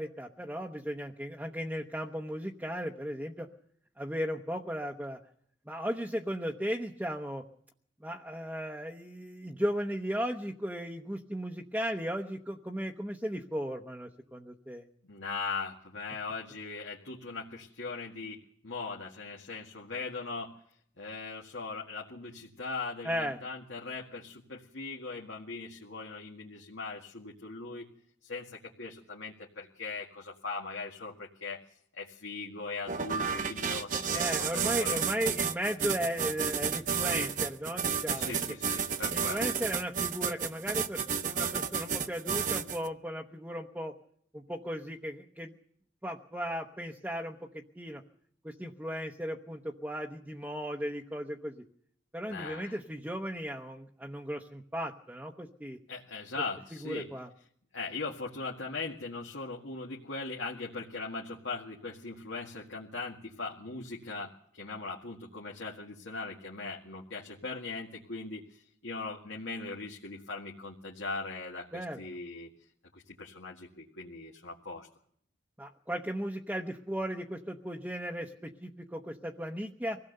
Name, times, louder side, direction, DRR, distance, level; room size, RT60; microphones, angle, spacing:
voice 1, 0.0-3.5 4.0-5.2 5.7-7.4 8.0-14.8 23.0-23.4 33.9-38.3 39.1-43.9 44.3-45.5 46.0-48.0 48.4-51.6 52.1-55.8 56.8-57.3 71.7-72.0 75.6-80.0, equal, 10° right, -1 dB, 0.9 m, -36 dB
voice 2, 15.0-20.5 21.0-27.9 28.2-31.6 31.9-35.0 38.1-39.4 52.3-52.8 55.9-57.1 57.7-72.5 72.9-74.9, left 3 dB, 85° left, -3 dB, 2.0 m, -40 dB
sound 1, 32.9-42.9, right 6 dB, 45° right, 0.8 m, -31 dB
24.5 x 16.5 x 6.7 m, 0.65 s
head